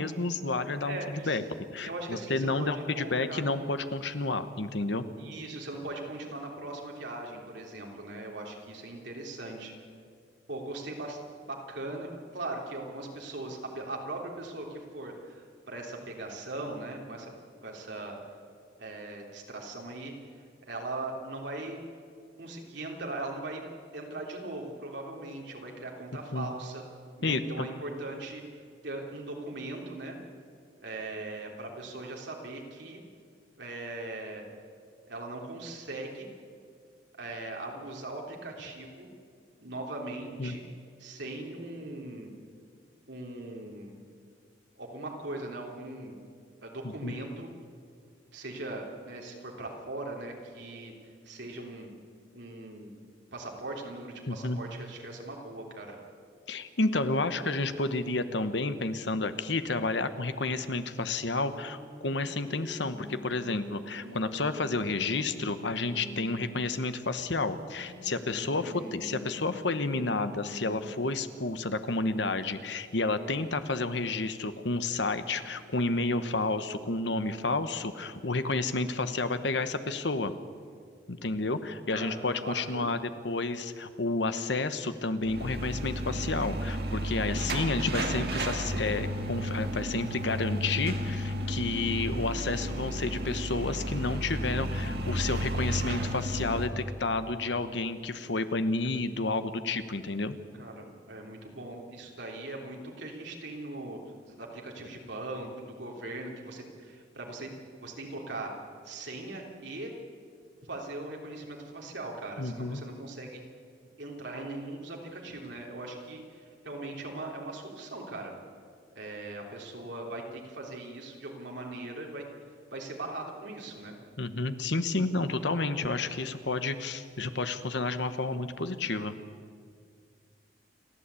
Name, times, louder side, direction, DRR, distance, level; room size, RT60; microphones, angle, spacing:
voice 1, 0.0-1.4 1.7-5.1 26.3-26.5 27.2-27.4 40.4-40.6 46.8-47.1 54.3-54.6 56.5-80.3 81.1-100.4 112.4-112.8 124.2-129.1, left 3 dB, 75° left, 11 dB, 1.1 m, -31 dB
voice 2, 0.8-1.4 1.8-3.5 5.2-9.7 10.5-17.3 17.6-18.1 18.8-20.1 20.7-21.8 22.4-23.6 23.9-26.8 27.2-28.4 28.8-30.2 30.8-33.0 33.6-34.4 35.1-36.3 37.2-39.1 39.6-40.6 41.0-42.3 43.1-44.0 44.7-46.2 46.6-47.5 48.3-50.9 51.2-51.9 52.3-53.0 53.3-56.0 68.5-68.9 81.9-83.0 87.3-87.7 100.6-104.0 104.3-107.5 107.8-108.5 108.8-109.9 110.6-113.5 114.0-118.3 118.9-122.2 122.7-123.9, right 2 dB, 75° right, 0 dB, 3.4 m, -40 dB
Singing, 61.1-66.6 67.2-71.0, left 1 dB, 25° right, 6.3 m, -46 dB
sound 1, 85.2-96.7, equal, 55° right, 2.0 m, -33 dB
29.0 x 11.5 x 8.4 m, 2.1 s
head